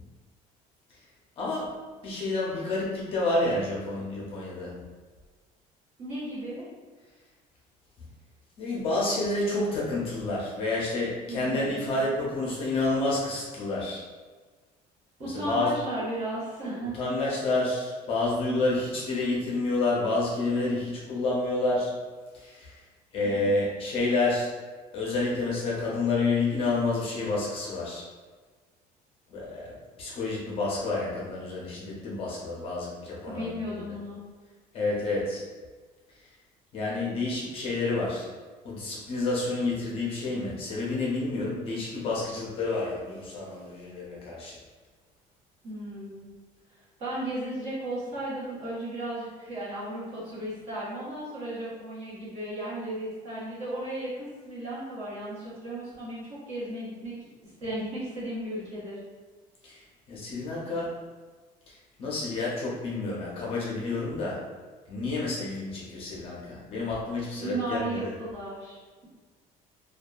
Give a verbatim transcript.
Ama bir şeyde bir gariplik de var yani Japon, Japonya'da. Ne bileyim, bazı şeylere çok takıntılılar veya işte kendilerini ifade etme konusunda inanılmaz kısıtlılar. Mesela bazı Utangaçlar biraz. utangaçlar, bazı duyguları hiç dile getirmiyorlar, bazı kelimeleri hiç kullanmıyorlar. Ee, şeyler, özellikle mesela kadınlara yönelik inanılmaz bir şey baskısı var. Ve psikolojik bir baskı var yani, kadınlar üzerinde şiddetli bir baskı var bazı Japon Bilmiyordum ülkelerinde. bunu. Evet, evet. Yani değişik bir şeyleri var. O disiplinizasyonun getirdiği bir şey mi? Sebebi ne bilmiyorum. Değişik bir baskıcılıkları var yani duygusal anlamda üyelerine karşı. Hmm. Ben gezilecek olsaydım önce birazcık yani Avrupa turu isterdim. Ondan sonra Japonya gibi yerleri isterdim. Bir de oraya yakın Sri Lanka var, yanlış hatırlıyor musun? Ama benim çok gezmeye gitmek isteyen, gitmek istediğim bir ülkedir. Ya Sri Lanka nasıl bir yer çok bilmiyorum. Yani kabaca biliyorum da niye mesela ilgini çekiyor Sri Lanka? Benim aklıma hiçbir sebep Mimari gelmedi. yapılar.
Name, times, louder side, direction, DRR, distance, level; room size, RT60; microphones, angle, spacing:
voice 1, 1.4-1.7 2.0-4.7 8.6-14.0 15.2-15.7 16.9-21.9 22.3-22.7 23.1-24.5 24.9-28.0 29.3-29.7 30.0-33.9 34.7-35.4 36.7-38.3 38.6-44.6 59.6-60.9 61.7-64.4 64.9-68.1, left 2 dB, 35° left, -5 dB, 0.5 m, -29 dB
voice 2, 6.0-6.6 11.3-11.9 15.2-17.0 23.2-23.6 33.3-34.2 45.6-46.3 47.0-57.1 57.4-59.0 67.3-69.0, right 1 dB, 45° right, -9 dB, 1.0 m, -35 dB
2.6 x 2.2 x 2.3 m, 1.4 s
cardioid pair, 180°, 16 cm